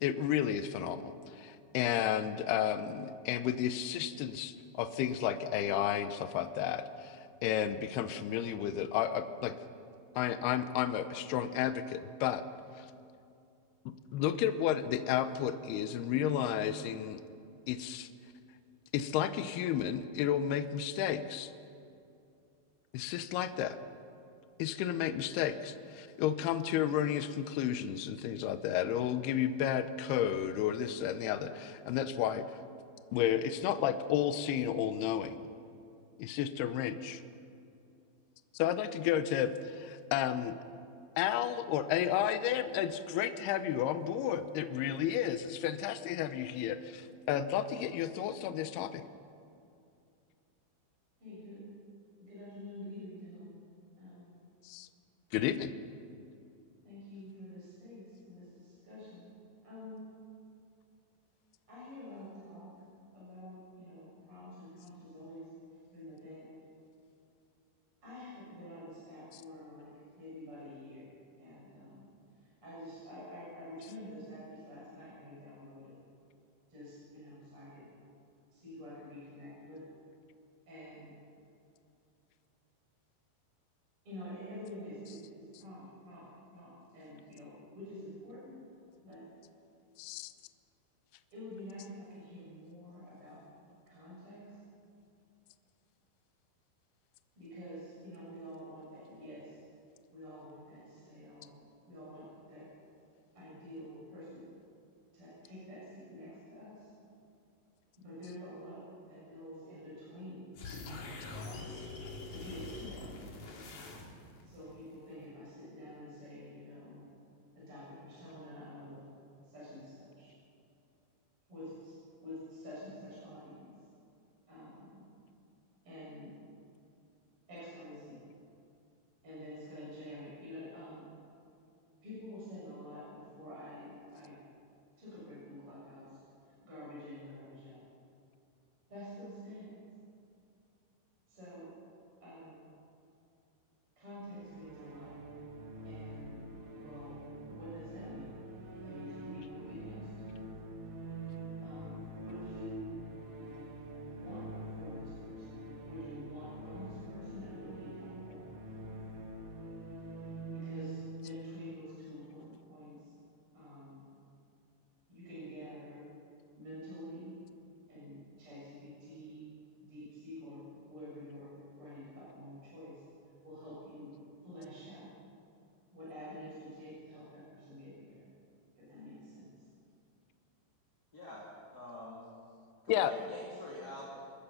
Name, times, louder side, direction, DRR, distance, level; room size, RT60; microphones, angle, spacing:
voice 1, 0.0-9.5 10.2-12.4 12.8-12.9 13.9-17.2 17.7-18.1 18.9-21.5 22.9-23.8 24.6-32.6 33.1-35.4 36.2-37.2 38.5-40.6 41.2-49.0 54.6-54.9 55.3-55.7 90.0-90.3 182.9-183.1, left 10 dB, 80° left, 11 dB, 2.4 m, -32 dB
voice 2, 51.2-51.7 52.2-53.6 54.0-54.4 56.8-59.3 59.6-60.1 61.7-62.8 63.1-65.5 65.9-66.5 68.0-71.1 71.4-72.1 72.4-75.9 76.7-77.9 78.5-79.9 80.7-81.2 84.0-88.6 89.0-89.3 91.3-93.4 93.9-94.6 97.4-99.6 100.1-101.6 101.9-102.6 103.3-104.5 105.1-106.9 108.0-110.5 112.3-113.6 114.4-117.1 117.5-119.1 119.4-120.3 121.5-123.8 124.5-125.1 125.8-126.3 127.5-128.3 129.2-131.1 132.0-134.4 135.0-136.2 136.4-137.8 138.9-139.9 141.3-141.7 142.2-142.7 144.0-145.1 145.8-146.4 146.7-147.2 147.4-148.4 148.8-150.4 151.6-152.9 154.1-154.5 154.8-158.8 160.5-163.1 163.5-164.0 165.1-166.1 166.5-167.4 167.9-169.5 169.8-173.0 173.4-174.1 174.4-175.1 175.9-178.3 178.8-179.7, left 1 dB, 25° right, -8 dB, 8.1 m, -48 dB
sound 1, 110.5-114.4, left 3 dB, 50° left, 3.9 m, -44 dB
sound 2, 144.3-162.9, right 1 dB, 80° right, 4.4 m, -45 dB
voice 3, 181.1-181.4 181.7-182.2 182.8-184.3, left 2 dB, 25° left, -6 dB, 2.7 m, -45 dB
27.0 x 21.0 x 5.8 m, 2.6 s
omnidirectional pair, 5.5 m